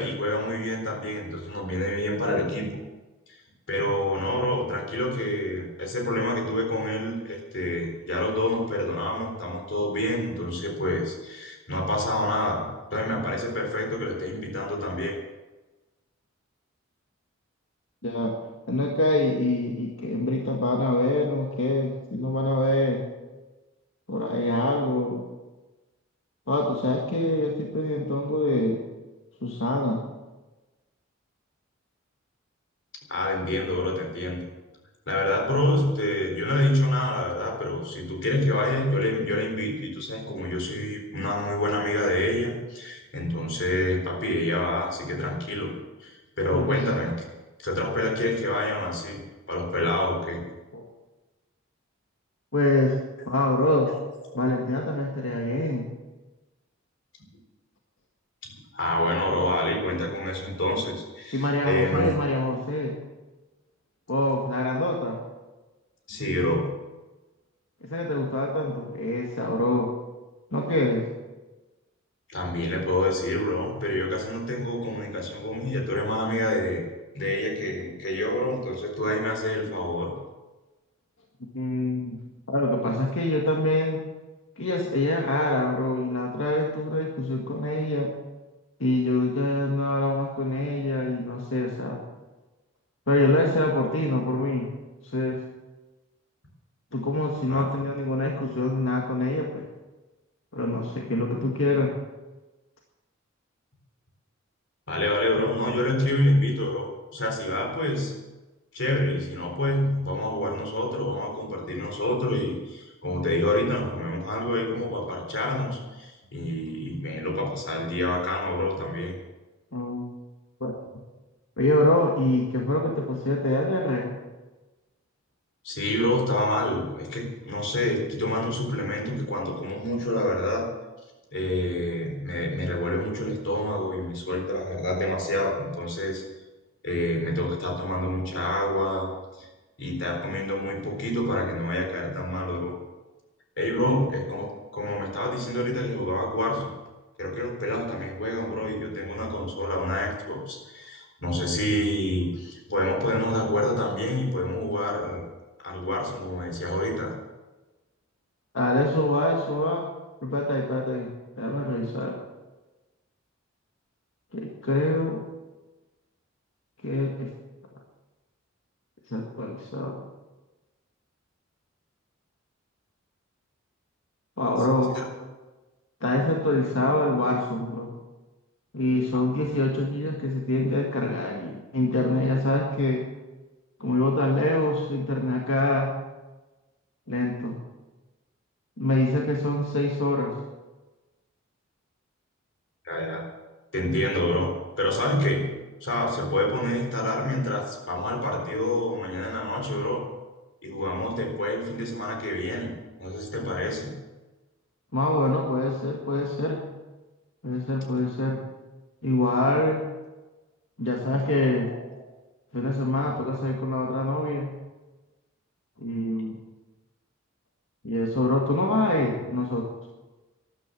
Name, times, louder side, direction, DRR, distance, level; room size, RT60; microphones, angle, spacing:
voice 1, 0.0-2.8 3.7-15.2 33.1-34.4 35.1-45.7 46.0-47.2 47.6-49.2 49.5-50.5 54.3-54.4 58.4-62.2 66.1-66.7 72.3-76.8 77.1-80.2 97.5-97.8 104.9-108.1 108.7-119.2 125.6-130.7 131.3-136.2 136.8-139.1 139.4-139.5 139.8-142.7 143.6-146.7 147.2-155.2 155.6-157.1 174.9-175.1 192.8-193.2 193.7-195.5 195.8-200.0 200.6-202.7 203.0-203.9, left 1 dB, 65° left, 1 dB, 4.0 m, -27 dB
voice 2, 18.0-18.4 18.7-23.0 24.1-25.2 26.5-28.8 29.4-30.0 46.5-46.8 50.7-50.8 52.5-53.0 53.2-53.9 54.3-55.9 61.3-62.9 64.1-65.2 67.9-69.9 70.5-71.0 81.5-82.2 82.5-84.0 84.6-88.1 88.8-92.0 93.1-94.7 95.0-95.4 96.9-99.7 100.5-101.9 119.7-120.1 120.6-120.8 121.6-124.2 143.8-144.1 158.5-159.8 160.2-162.2 164.3-165.2 166.8-167.3 169.1-170.0 174.4-175.0 176.0-177.9 178.7-183.0 183.8-185.9 187.1-187.6 188.8-190.3 204.9-206.6 207.4-208.4 209.0-209.8 210.8-211.7 212.5-214.5 215.8-216.3 217.8-219.7, left 2 dB, 90° left, 0 dB, 1.8 m, -25 dB
13.0 x 11.5 x 7.5 m, 1.1 s
head